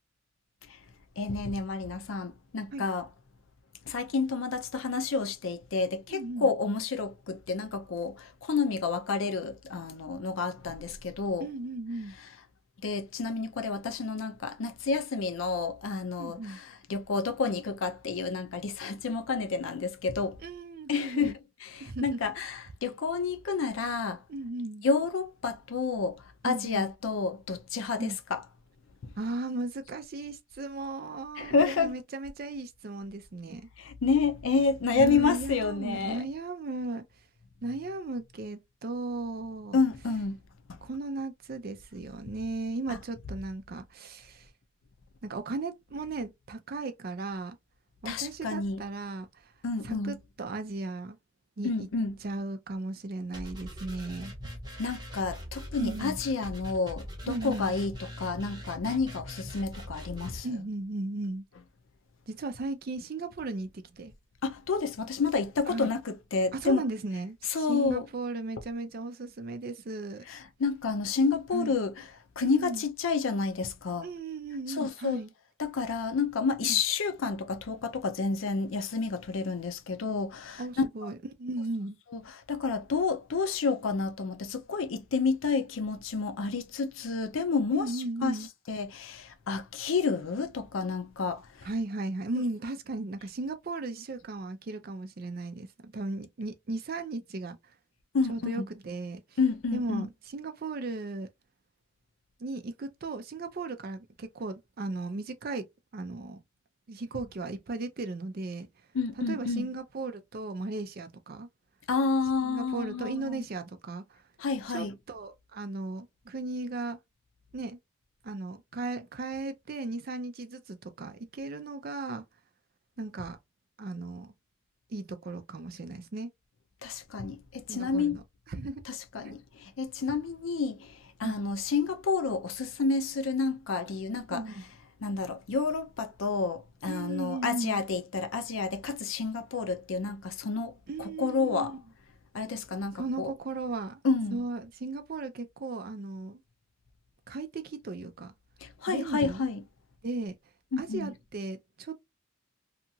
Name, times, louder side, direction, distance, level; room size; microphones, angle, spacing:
voice 1, 1.2-3.1 3.9-11.5 12.8-20.4 20.9-21.3 21.6-24.2 24.8-28.4 29.0-29.1 31.4-31.9 33.8-36.2 39.7-40.4 40.7-40.8 42.9-43.0 48.1-48.8 49.6-50.2 51.6-52.2 54.8-60.5 64.4-66.8 67.5-68.0 70.3-71.9 72.4-74.1 74.7-75.2 75.6-81.1 82.1-82.2 82.5-88.4 88.7-91.7 98.1-98.7 99.4-100.1 108.9-109.7 111.9-113.4 114.4-114.9 126.8-128.2 128.9-134.4 135.0-140.7 141.0-141.7 142.3-143.3 144.0-144.4 148.6-149.6 150.7-151.1, left 4 dB, 80° left, 0.5 m, -30 dB
voice 2, 6.1-6.5 11.4-12.1 16.2-16.6 20.4-21.4 21.8-22.2 24.3-24.9 26.4-26.9 28.0-28.2 29.2-33.6 35.0-37.0 37.6-39.8 40.8-44.5 45.2-47.6 48.0-49.5 49.8-51.2 51.6-51.9 52.2-54.3 55.8-56.2 57.2-57.7 60.4-61.4 62.3-64.1 65.7-65.9 66.5-70.2 71.5-71.7 72.4-72.9 74.0-75.3 76.6-76.8 80.6-82.0 87.7-88.5 91.6-97.6 98.3-99.2 99.7-101.3 102.4-105.7 105.9-106.4 106.9-108.7 109.2-111.5 112.4-114.2 114.7-117.0 117.5-117.8 118.2-122.2 123.0-123.4 123.8-124.3 124.9-126.3 127.7-128.8 129.2-129.4 131.2-131.4 134.3-134.7 136.9-137.8 140.9-141.8 143.0-144.0 144.3-146.4 147.3-148.3 148.9-149.4 150.0-150.3 150.8-151.9, right 2 dB, 50° right, 0.4 m, -36 dB
sound 1, 53.3-60.4, equal, 20° right, 0.9 m, -42 dB
2.8 x 2.3 x 2.6 m
head